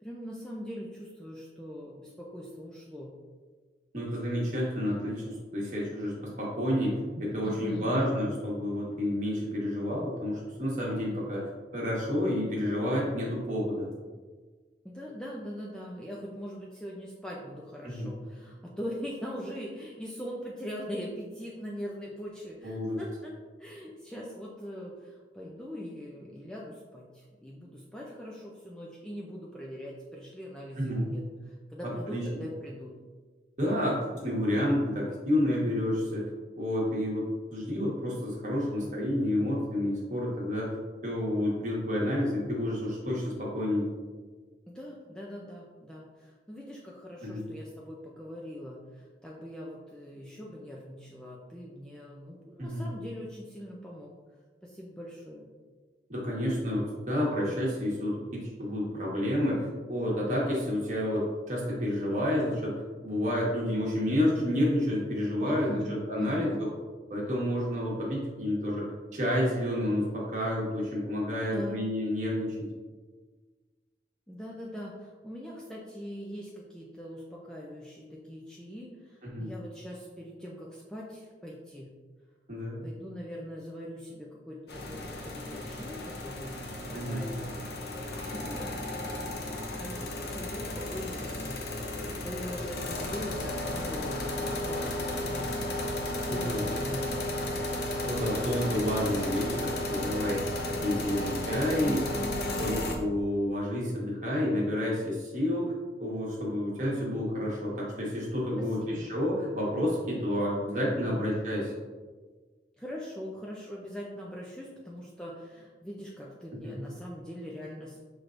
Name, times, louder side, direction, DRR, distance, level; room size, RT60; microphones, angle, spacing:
voice 1, 0.0-3.1 7.4-8.0 14.8-23.3 23.6-32.9 44.7-54.1 54.6-55.5 65.5-66.6 71.3-71.8 74.3-81.9 82.8-87.5 87.8-88.8 89.8-97.6 101.8-102.9 108.6-109.1 112.8-118.0, equal, 5° left, -4 dB, 0.4 m, -42 dB
voice 2, 3.9-13.9 17.8-18.1 22.6-23.0 30.8-31.0 31.8-32.2 33.6-36.3 36.5-40.7 41.0-43.9 47.2-47.4 52.6-52.9 56.1-62.7 63.0-66.5 67.1-72.7 79.2-79.5 82.5-82.8 86.9-87.3 96.3-96.7 98.0-102.0 102.6-105.7 106.0-111.7 116.6-116.8, left 1 dB, 40° right, -4 dB, 1.2 m, -30 dB
sound 1, 84.7-103.0, left 1 dB, 60° left, 0.7 m, -34 dB
6.1 x 3.2 x 2.5 m, 1.4 s
head